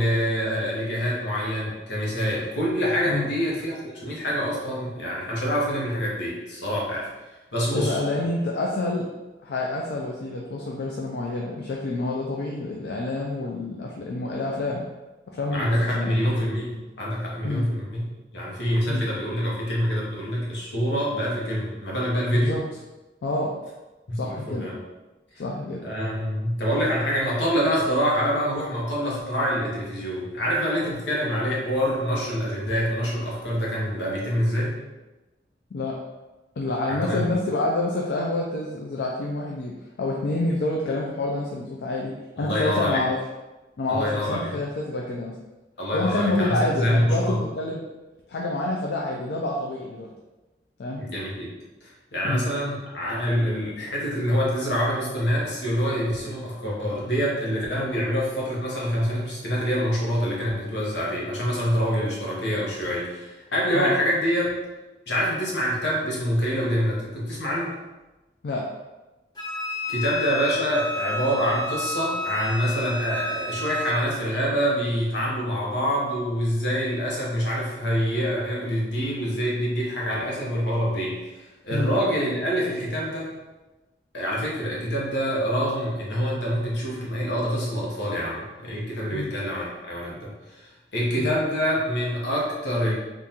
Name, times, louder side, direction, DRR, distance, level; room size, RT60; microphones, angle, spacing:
voice 1, 0.0-7.1 7.5-8.0 15.5-18.1 18.3-22.5 24.1-24.7 25.8-34.8 36.9-37.2 42.4-43.0 43.9-44.6 45.8-47.4 51.0-51.5 51.8-64.5 65.1-67.7 69.9-83.3 84.1-92.9, equal, 85° left, -5 dB, 1.0 m, -26 dB
voice 2, 7.7-9.1 9.4-14.8 15.3-16.1 17.4-17.7 18.9-19.1 22.3-22.6 23.2-23.5 24.2-24.7 25.4-25.8 35.7-36.0 36.6-39.7 40.0-43.2 43.8-45.4 45.9-47.8 48.3-50.1 50.8-51.1 52.2-52.4 63.7-63.9 68.4-68.6 81.7-81.9 89.1-89.3 91.2-91.3, left 2 dB, 70° left, -2 dB, 0.4 m, -28 dB
Wind instrument woodwind instrument, 69.4-74.0, left 2 dB, 25° left, 0.9 m, -31 dB
3.6 x 2.5 x 2.8 m, 1.1 s
head